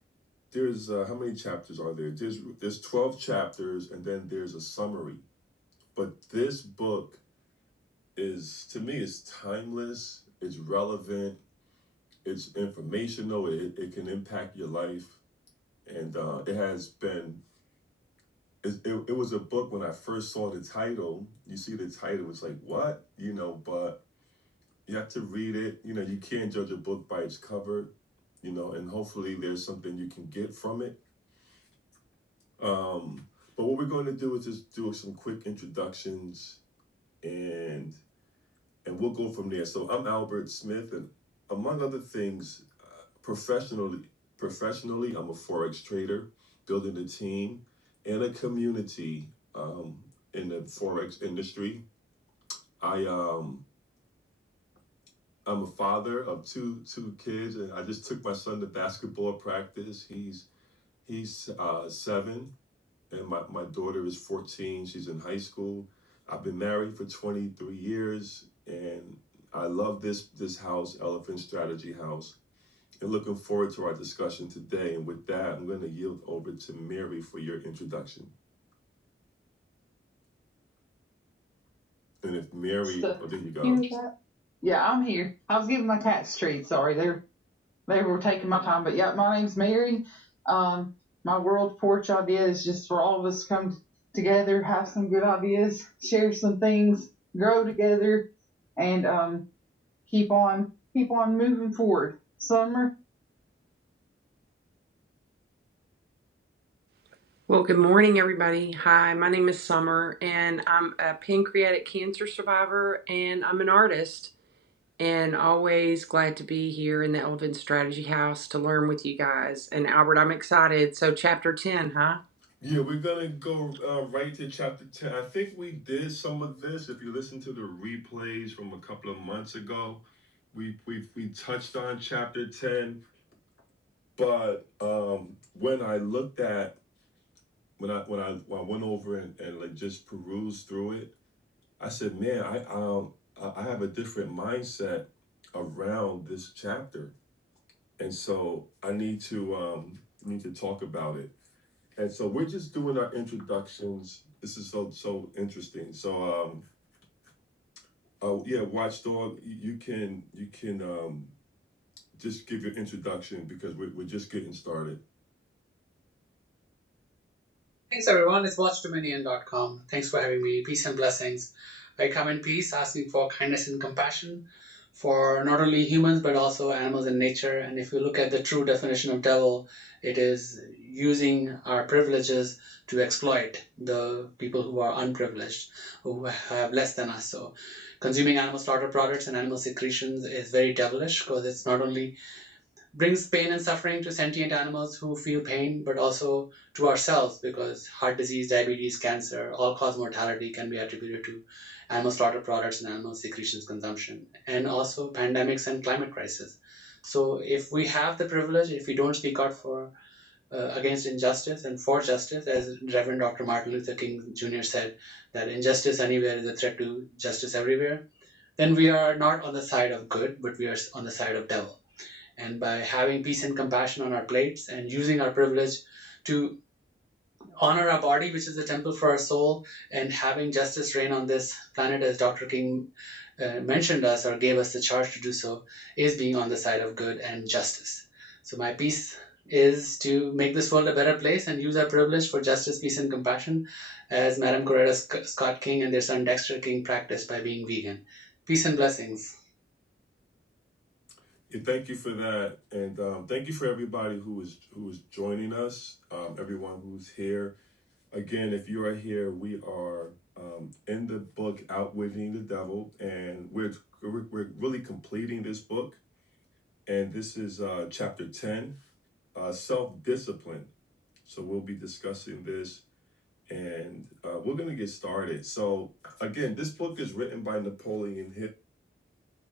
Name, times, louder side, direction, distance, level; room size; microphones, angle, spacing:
voice 1, 0.5-5.2 6.0-7.1 8.2-11.4 12.2-15.1 15.9-17.4 18.6-24.0 24.9-27.9 28.4-30.9 32.6-33.2 33.6-36.5 37.2-38.0 38.8-41.1 41.5-42.6 42.9-44.1 44.4-46.2 46.7-47.6 48.0-49.3 49.5-50.1 50.3-51.8 52.8-53.6 55.5-60.4 61.1-62.5 63.1-65.8 66.3-68.4 68.7-69.2 69.5-72.3 73.0-78.2 82.2-83.8 122.6-130.0 130.5-133.0 134.2-136.7 137.8-141.1 141.8-143.1 143.4-145.0 145.5-147.1 148.0-151.3 152.0-156.6 158.2-161.3 162.2-165.0 251.5-257.5 258.1-260.1 260.4-265.9 266.9-268.7 269.3-270.6 271.3-272.8 273.5-278.5, left 1 dB, 70° left, 1.5 m, -33 dB
voice 2, 83.6-84.1 84.6-87.2 87.9-90.2 90.4-90.9 91.2-93.8 94.1-97.0 97.3-98.2 98.8-99.4 100.1-100.7 100.9-102.1 102.4-102.9, right 1 dB, 10° left, 1.1 m, -25 dB
voice 3, 107.5-114.2 115.0-122.2, right 5 dB, 55° right, 0.4 m, -24 dB
voice 4, 167.9-183.5 183.8-192.5 192.9-209.9 210.5-218.0 218.6-226.5 227.4-249.3, equal, 20° right, 0.9 m, -27 dB
3.4 x 2.5 x 3.5 m
head